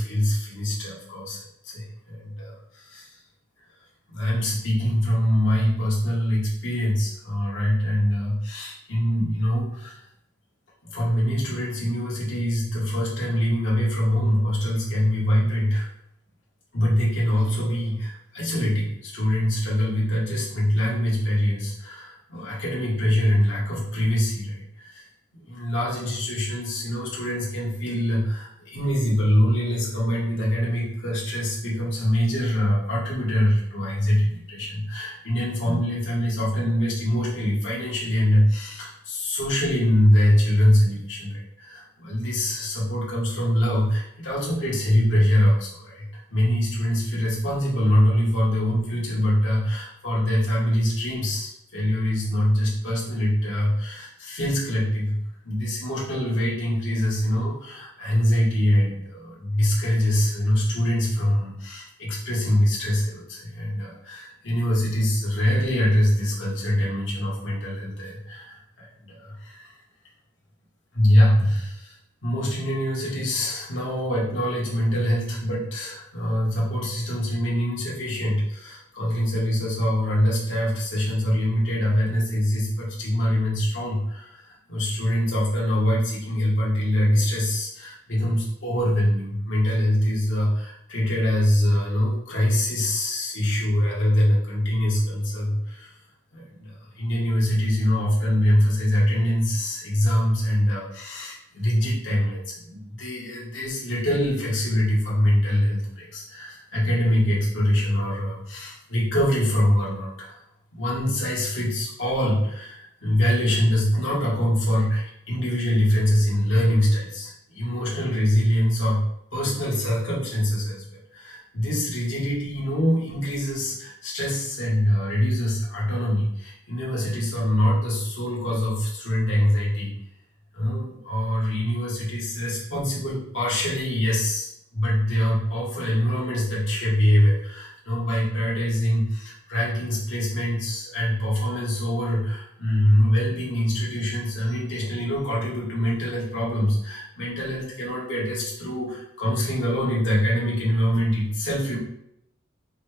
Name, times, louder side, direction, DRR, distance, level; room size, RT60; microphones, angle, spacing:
voice 1, 0.0-3.2 4.1-10.0 10.9-15.9 16.7-25.1 25.3-69.7 70.9-95.9 96.3-110.4 110.7-119.0 119.3-129.9 130.5-151.8, equal, 75° left, -6 dB, 1.4 m, -24 dB
5.3 x 2.2 x 3.3 m, 0.76 s
head